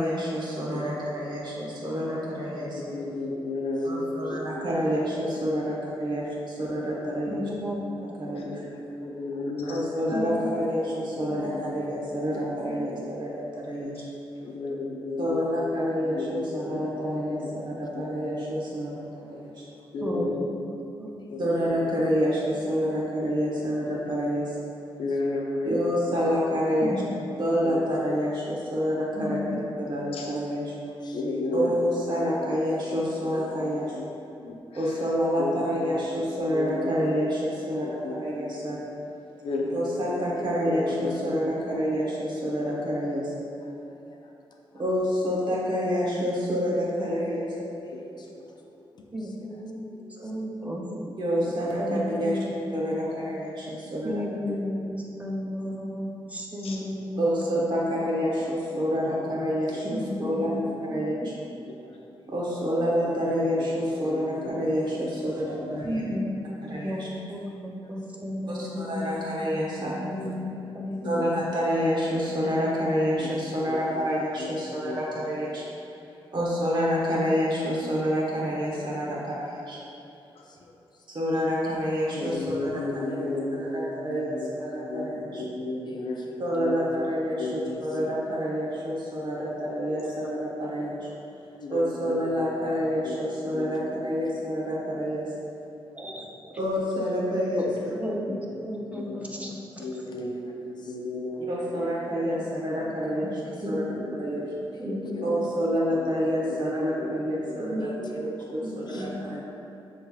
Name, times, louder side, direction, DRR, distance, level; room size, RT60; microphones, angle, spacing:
voice 1, 0.0-2.8 3.8-7.4 8.2-8.6 9.7-14.1 15.2-19.7 21.4-24.5 25.6-27.0 27.4-29.4 29.8-30.8 31.5-33.9 34.7-38.8 39.7-43.3 44.7-47.7 51.2-52.4 52.7-54.1 57.2-60.6 60.9-61.3 62.3-65.9 66.6-67.1 68.5-70.0 71.0-75.7 76.3-79.8 81.1-85.4 86.4-91.1 91.7-95.3 96.6-97.6 101.5-103.3 103.7-103.8 104.1-104.4 105.2-107.8 108.1-109.4, equal, 50° right, -5 dB, 1.1 m, -28 dB
voice 2, 2.7-4.6 8.3-8.7 9.0-10.0 11.3-11.7 12.5-12.6 13.0-13.1 14.4-15.5 16.0-17.0 17.9-18.0 19.9-20.5 21.3-21.9 22.8-22.9 25.0-26.1 26.5-27.0 27.6-27.9 30.1-30.3 31.1-32.0 32.4-32.6 32.9-33.0 33.3-33.7 33.9-34.1 34.4-35.0 35.4-36.2 36.5-36.9 37.8-38.6 39.4-41.5 47.9-48.5 56.6-56.8 58.8-59.2 59.7-59.8 60.2-60.3 61.3-61.4 61.7-62.1 63.0-63.1 63.5-63.6 64.1-64.5 64.8-65.0 65.4-65.7 69.8-70.3 71.0-71.3 73.2-73.3 73.7-74.0 74.4-74.5 74.8-75.2 80.4-80.5 82.1-84.5 84.8-86.3 86.6-86.8 87.2-88.3 91.6-92.5 92.8-93.2 93.5-93.9 94.8-94.9 98.3-98.4 98.9-99.2 99.8-102.2 103.8-104.0 105.0-105.3 105.7-106.1 107.0-107.1 107.5-107.6 107.9-108.0 108.5-109.0, left 2 dB, 90° left, -1 dB, 0.6 m, -34 dB
voice 3, 5.6-6.2 8.5-8.8 11.1-11.8 13.9-14.1 14.3-14.6 15.2-15.3 19.4-19.9 20.1-20.2 21.2-21.3 22.6-22.9 30.7-31.4 39.4-39.5 41.9-42.1 42.5-42.6 43.6-44.8 47.8-49.1 49.9-50.3 52.2-52.4 52.7-52.8 59.4-59.8 61.9-62.3 63.8-64.2 75.5-75.6 76.1-76.3 80.4-81.1 83.1-83.5 84.1-84.2 84.6-84.7 84.9-85.1 85.9-86.5 87.6-88.2 88.9-89.1 90.6-91.1 91.4-91.5 95.2-95.4 99.8-101.1 101.9-102.0 102.4-102.5 103.1-103.2 103.4-103.5 104.7-104.9 105.2-105.3 107.8-109.4, left 2 dB, 50° left, 1 dB, 0.5 m, -53 dB
voice 4, 7.3-7.8 10.1-10.5 11.1-11.5 12.3-12.8 20.0-21.2 26.8-27.1 29.1-29.6 49.1-49.8 50.2-51.0 51.4-51.5 51.8-52.5 54.0-57.3 59.8-61.3 65.8-69.3 69.9-71.5 95.9-96.3 97.6-99.9 103.6-104.5 104.8-105.4 107.6-108.1 108.6-109.3, left 1 dB, 15° right, -2 dB, 0.6 m, -33 dB
7.0 x 3.2 x 2.3 m, 2.8 s
cardioid pair, 95°, 10 cm